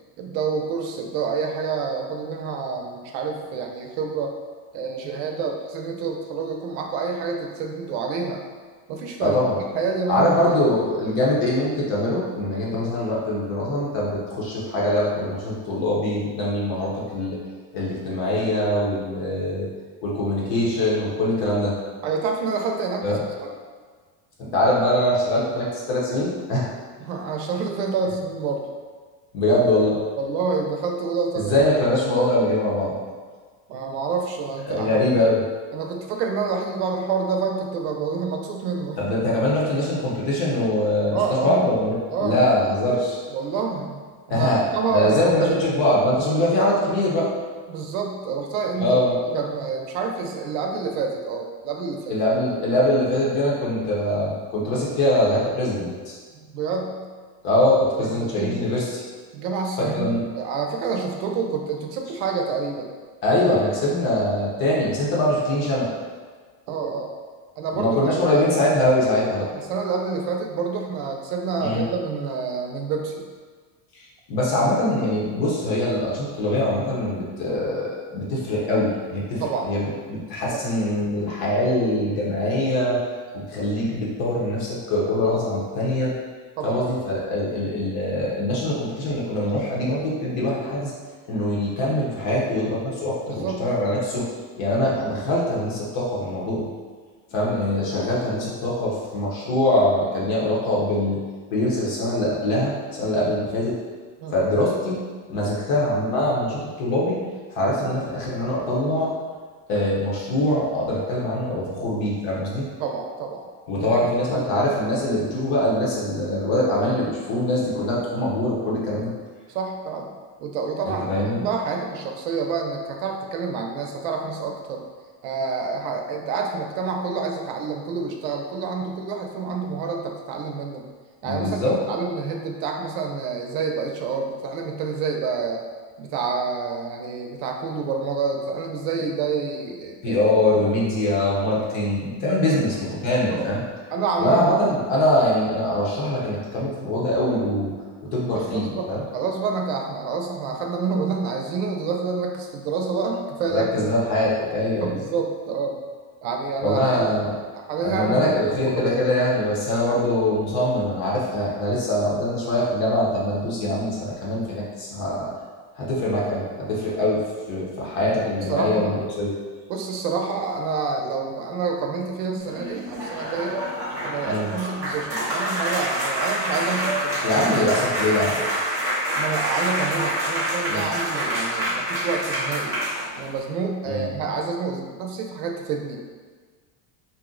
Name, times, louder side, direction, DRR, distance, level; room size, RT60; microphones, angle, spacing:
voice 1, 0.2-4.4 4.7-8.4 8.9-9.4 9.7-10.5 22.0-23.5 27.0-28.7 30.2-31.6 33.7-35.2 35.7-39.2 41.1-41.6 42.1-42.4 43.3-45.6 47.7-49.0 49.3-52.2 56.3-57.1 58.0-58.6 59.3-62.9 66.7-67.1 67.6-68.5 69.4-73.2 79.4-79.7 80.5-80.7 86.6-86.8 93.3-93.7 93.9-94.0 104.2-104.5 112.8-113.5 113.8-114.0 114.3-114.5 119.5-120.1 120.4-124.8 125.2-130.8 131.2-135.6 136.0-140.2 142.5-142.6 143.3-143.5 143.9-144.8 148.3-153.9 154.8-155.8 156.2-157.1 157.7-158.9 168.5-169.0 169.7-173.6 174.0-177.4 179.1-182.8 183.2-186.0, right 5 dB, 80° right, 2 dB, 0.6 m, -28 dB
voice 2, 9.2-9.6 10.1-17.4 17.7-19.7 20.0-21.7 23.0-23.2 24.5-26.7 29.3-30.0 31.3-33.0 34.7-35.4 39.0-43.2 44.3-44.6 44.9-47.3 48.8-49.2 52.1-56.1 57.4-59.0 59.8-60.2 63.2-65.9 67.7-69.5 71.6-71.8 74.3-83.0 83.3-86.1 86.6-90.9 91.3-94.2 94.6-96.7 97.3-101.2 101.5-103.7 104.3-105.0 105.3-107.2 107.5-109.1 109.7-112.6 113.7-119.1 120.9-121.4 131.2-131.8 140.0-143.6 144.2-147.7 148.0-149.0 153.5-154.9 156.6-157.3 157.8-165.3 165.7-167.2 167.5-169.3 174.3-174.5 177.2-178.3 180.7-180.8 183.8-184.1, left 1 dB, 55° left, -5 dB, 0.8 m, -23 dB
sound 1, 172.4-183.4, right 1 dB, 10° right, 0.3 m, -27 dB
2.6 x 2.1 x 3.7 m, 1.5 s
cardioid pair, 175°, 42 cm